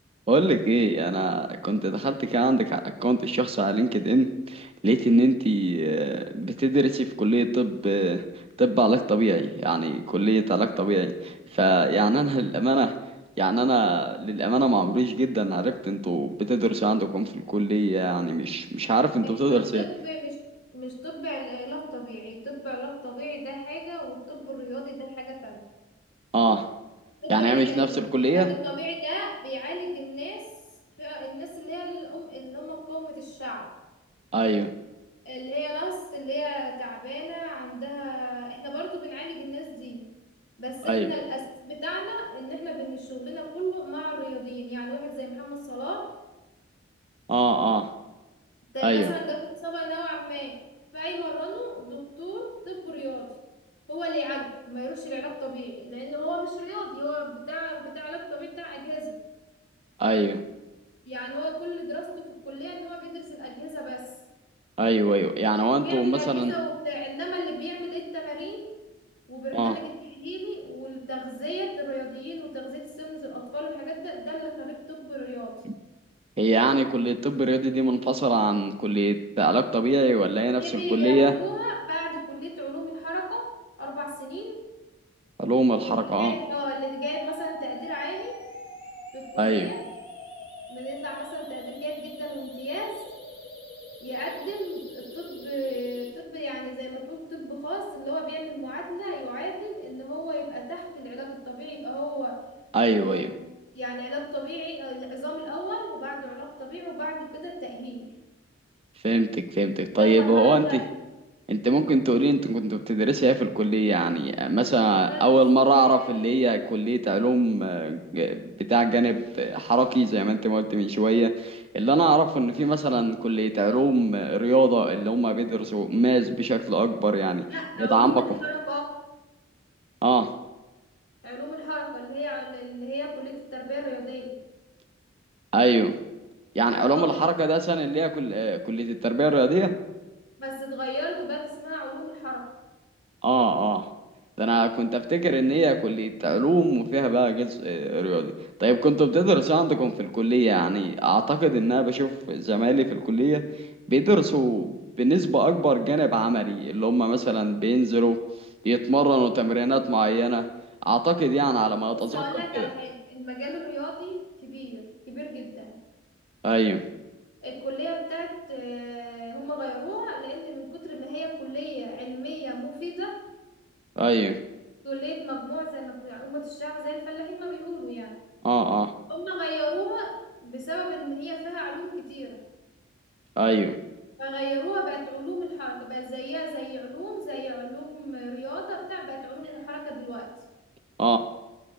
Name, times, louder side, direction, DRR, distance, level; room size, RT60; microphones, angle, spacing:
voice 1, 0.3-8.2 8.6-12.9 13.4-19.8 26.3-26.7 27.3-28.5 34.3-34.7 40.8-41.1 47.3-47.9 48.8-49.1 60.0-60.4 64.8-66.5 69.5-69.7 76.4-81.3 85.4-86.3 89.4-89.7 102.7-103.3 109.0-110.8 111.5-127.4 127.8-128.2 130.0-130.3 135.5-135.9 136.5-139.7 143.2-143.9 144.4-148.3 148.6-153.4 153.9-158.2 158.6-160.5 160.9-162.2 162.5-162.7 166.4-166.8 174.0-174.4 178.4-178.9 183.4-183.8 191.0-191.2, right 2 dB, 30° right, 9 dB, 0.8 m, -23 dB
voice 2, 19.2-20.4 20.7-25.6 27.2-30.4 31.0-33.7 35.2-40.1 40.6-46.1 48.7-50.6 50.9-53.3 53.9-59.2 61.1-64.1 65.8-68.7 69.3-75.5 80.5-83.5 83.8-84.6 85.8-88.4 89.1-89.8 90.7-93.0 94.0-102.4 102.9-103.3 103.7-108.1 109.9-110.8 114.8-115.5 115.8-116.2 127.5-128.9 131.2-134.3 136.7-137.3 140.4-142.5 145.1-145.2 161.9-165.7 167.4-173.2 174.8-178.1 179.1-182.4 184.2-190.3, equal, 60° left, -1 dB, 4.0 m, -34 dB
sound 1, 86.1-96.1, left 1 dB, 30° left, 3.0 m, -43 dB
14.0 x 5.9 x 9.9 m, 1.1 s
head